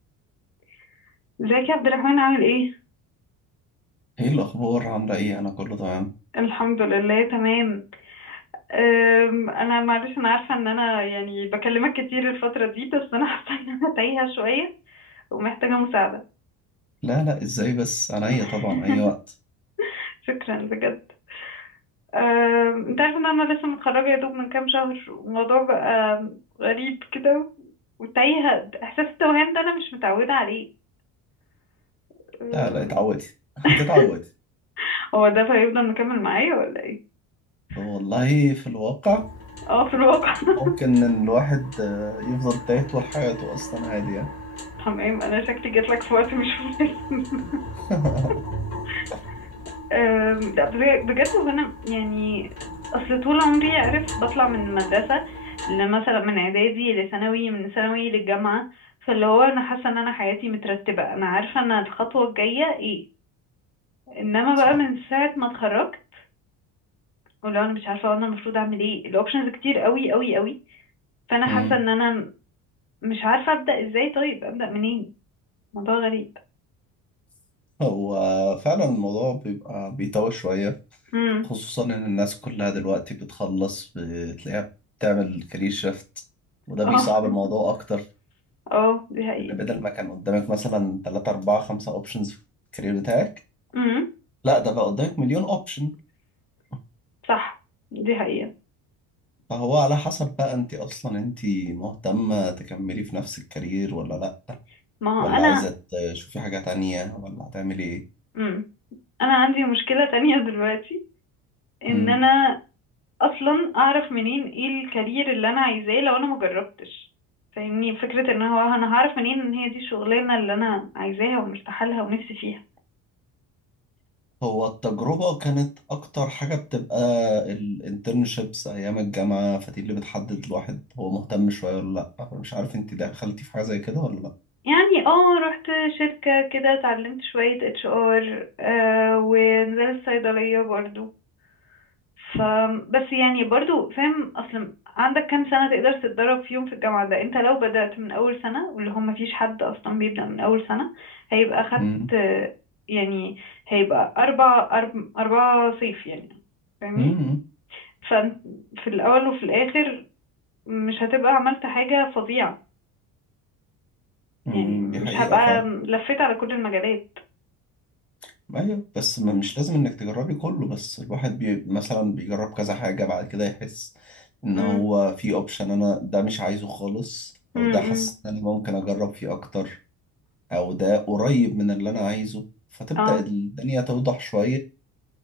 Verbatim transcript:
ازيك يا عبد الرحمن عامل ايه؟ ايه الاخبار؟ عامله ايه؟ انا كله تمام. الحمد لله تمام. أم، انا معلش انا عارفه ان انا يعني بكلمك كتير الفتره دي، بس انا حاسه ان انا تايهه شويه ومحتاجه مساعده. لا لا، ازاي بس؟ عينيا طبعا اي وقت. شكرا بجد. أم، انت عارف ان انا لسه متخرجه يا دوب من كام شهر، والموضوع بقى غريب كده وتايهه. احساس التوهان ده انا مش متعوده عليه. لا لا، أم، اتعودي. هتتعودي. هو ده هيفضل مكمل معايا ولا ايه؟ والله في الواقع اه في الواقع. ممكن ان الواحد آه، يفضل تايه طول حياته اصلا عادي يعني. تمام، انا شكلي جاتلك في وقت مش مناسب. أم، لا بج- بجد هو انا يعني اصل طول عمري عارف بطلع من المدرسه، مثلا من اعدادي لثانوي، من ثانوي للجامعه. فاللي هو انا حاسه ان انا حياتي مترتبه، انا عارفه ان الخطوه الجايه ايه. انما بقى صح. من ساعه ما اتخرجت، ولو انا مش عارفه انا المفروض اعمل ايه، الاوبشنز كتير قوي قوي قوي. فانا حاسه ان امم انا مش عارفه ابدا ازاي. طيب ابدا منين؟ موضوع غريب. هو فعلا الموضوع بيبقى بيتوه شويه، امم. خصوصا ان الناس كلها دلوقتي بتخلص بتلاقيها بتعمل كارير شيفت، وده اه. بيصعب الموضوع اكتر. اه دي ان حقيقة. بدل ما كان قدامك مثلا ثلاثة أربعة خمسة اوبشنز في الكارير بتاعك، امم. لا ده بقى قدامك مليون اوبشن. صح دي حقيقة. فهو على حسب بقى، انت اصلا انت مهتمة تكملي في نفس الكارير ولا لا، ما هو ولا انا. عايزة تشوفي حاجة تانية، ولا هتعملي ايه؟ امم. انا عندي مشكلة تانية دلوقتي، ان مم. انا اصلا اعرف منين ايه الكارير اللي انا عايزاه لو انا مجربتش. فاهمني فكرة ان هو انا هعرف منين ان هي دي الشغلانة اللي انا عايزاها ومرتاحة لها ونفسي فيها. هو التجربة كانت أكتر حاجة بتبقى الانترنشيبس أيام الجامعة، فدي اللي بتحدد الواحد هو مهتم شوية ولا لأ. مش عارف انت دخلتي في حاجة زي كده ولا لأ. يعني اه رحت شركة كده اتعلمت شوية اتش ار، آه ونزلت صيدلية برضو. ف بس يعني برضو فاهم، اصلا عندك كام سنة تقدر تتدرب فيهم في الجامعة؟ ده انت لو بدأت من اول سنة، واللي هم مفيش حد اصلا بيبدأ من اول سنة، هيبقى خدت مم. يعني هيبقى اربع أرب... اربعة صيف يعني. فاهمني؟ مم. ففي الاول وفي الاخر مش هتبقى عملت حاجة فظيعة. يعني مم. دي مش حقيقة هبقى فعلا. لفيت على كل المجالات. أيوة، بس ما مش لازم إنك تجربي كله، بس الواحد بي مثلا بيجرب كذا حاجة، بعد كده يحس إن امم. هو في أوبشن أنا ده مش عايزه خالص، أو ده امم. حاسس إن أنا ممكن أجرب فيه أكتر، أو ده قريب من اللي أنا عايزه، فتبدأ اه. الدنيا توضح شوية.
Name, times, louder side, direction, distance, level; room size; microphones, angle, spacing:
voice 1, 1.4-2.7 6.3-8.4 8.7-14.7 15.3-16.2 18.5-19.0 19.8-21.0 21.3-21.7 22.1-26.3 26.6-27.7 28.1-30.6 32.4-32.9 33.6-34.0 34.8-37.0 37.7-37.9 39.7-40.5 44.8-47.4 48.9-49.1 49.9-52.5 52.9-58.6 59.1-63.0 64.1-65.8 67.4-70.5 71.3-72.2 73.0-75.0 75.7-76.2 81.1-81.5 86.8-87.3 88.7-89.5 93.7-94.0 97.2-97.5 97.9-98.5 105.0-105.6 108.3-108.6 109.2-111.0 111.8-112.5 113.2-117.0 117.6-122.6 134.6-141.1 142.2-144.7 145.0-151.8 152.1-152.5 152.9-156.2 156.8-157.1 157.7-160.0 160.7-162.5 164.5-167.0 174.5-174.8 177.5-178.1 183.0-183.2, left 3 dB, 60° left, 1.0 m, -22 dB
voice 2, 4.2-6.1 17.0-19.1 32.5-34.2 37.8-39.3 40.6-44.3 47.9-48.3 49.1-49.2 71.5-71.7 77.8-80.8 81.5-84.7 85.0-86.0 86.7-88.0 89.4-92.4 92.7-93.3 94.4-95.9 99.5-104.3 105.2-108.0 111.9-112.2 124.4-134.3 151.8-152.1 157.0-157.4 164.5-165.6 168.2-179.8 180.5-182.4 182.9-184.6, left 1 dB, 5° left, 0.6 m, -25 dB
sound 1, 39.1-55.8, left 1 dB, 80° left, 1.2 m, -35 dB
3.2 x 2.6 x 2.5 m
supercardioid pair, 70°, 42 cm